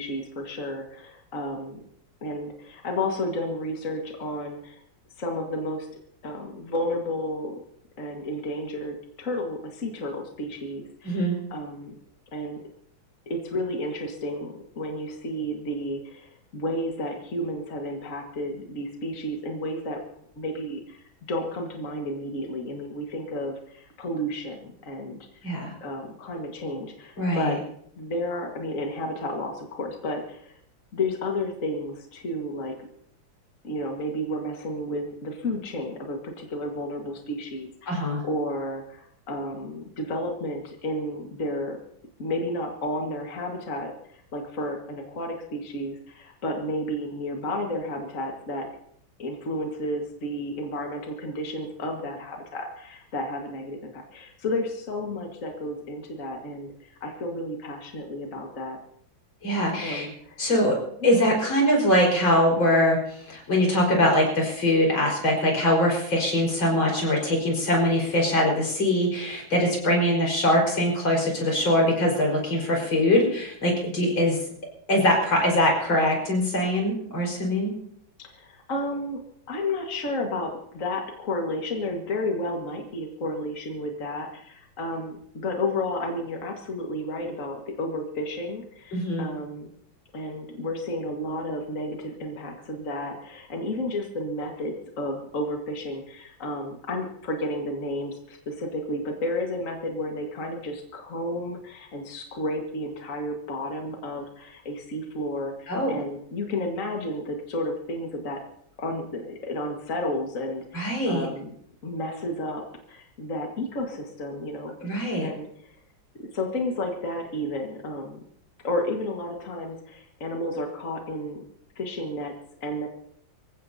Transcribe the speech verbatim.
species for sure. Um, and I've also done research on some of the most um, vulnerable and endangered turtle, sea turtle species. Mm-hmm. um, and it's really interesting when you see the ways that humans have impacted these species in ways that maybe don't come to mind immediately. I mean, we think of pollution and yeah. um, climate change, right. but there are, I mean, and habitat loss, of course, but there's other things too, like, you know, maybe we're messing with the food chain of a particular vulnerable species, uh-huh. or um, development in their, maybe not on their habitat, like for an aquatic species, but maybe nearby their habitats that influences the environmental conditions of that habitat that have a negative impact. So there's so much that goes into that, and I feel really passionately about that. Yeah. Um, so is that kind of like how we're, when you talk about like the food aspect, like how we're fishing so much and we're taking so many fish out of the sea that it's bringing the sharks in closer to the shore because they're looking for food? Like, do is is that pro, is that correct in saying or assuming? Um, I'm not sure about that correlation. There very well might be a correlation with that. Um, but overall, I mean, you're absolutely right about the overfishing. Mm-hmm. Um, and we're seeing a lot of negative impacts of that. And even just the methods of overfishing. Um, I'm forgetting the names specifically, but there is a method where they kind of just comb and scrape the entire bottom of a seafloor. Oh. And you can imagine the sort of things that that un- it unsettles and right. um, messes up that ecosystem, you know. Right. And so things like that even, um, or even a lot of times animals are caught in fishing nets and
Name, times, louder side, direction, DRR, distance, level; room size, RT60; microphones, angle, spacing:
voice 1, 0.0-1.8 2.2-4.8 5.2-5.9 6.2-7.5 8.0-11.9 12.3-12.6 13.3-20.0 20.4-21.0 21.3-27.6 28.0-30.5 30.9-32.7 33.6-41.8 42.2-43.9 44.3-48.7 49.2-58.8 59.8-60.5 61.0-61.2 69.9-70.2 78.2-79.2 79.5-89.7 90.1-108.4 108.8-111.5 111.8-112.6 112.9-114.7 115.2-115.5 116.2-118.2 118.6-121.4 121.8-122.3 122.6-122.9, left 1 dB, 40° left, 1 dB, 2.0 m, -32 dB
voice 2, 11.0-11.4 25.4-25.7 27.2-27.6 37.9-38.2 59.4-60.1 60.4-60.8 61.0-74.4 74.9-77.7 88.9-89.3 105.7-105.9 110.7-111.3 114.8-115.3, left 1 dB, 80° left, -1 dB, 5.6 m, -22 dB
25.5 x 15.5 x 2.8 m, 0.66 s
omnidirectional pair, 2.2 m